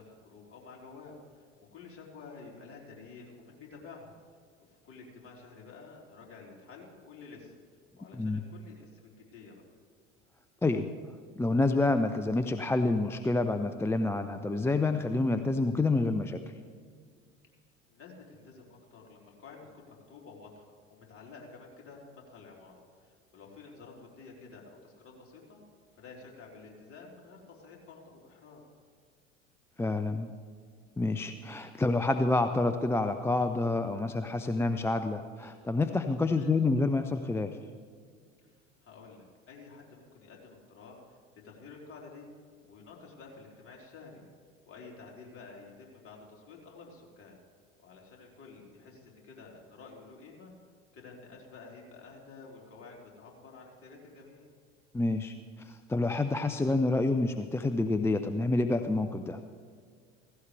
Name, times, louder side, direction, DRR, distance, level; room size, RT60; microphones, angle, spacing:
voice 1, 0.0-4.1 4.6-7.5 8.0-9.6 17.9-25.6 25.9-28.6 36.4-36.5 38.5-41.2 41.4-42.3 42.7-44.3 44.7-47.4 47.8-50.5 50.9-54.5, left 4 dB, 35° left, -2 dB, 3.9 m, -51 dB
voice 2, 11.4-16.4 29.8-30.3 31.0-37.5 54.9-59.4, left 2 dB, 5° left, 8 dB, 0.5 m, -28 dB
16.5 x 16.0 x 3.3 m, 2.1 s
hypercardioid pair, 75°, 37 cm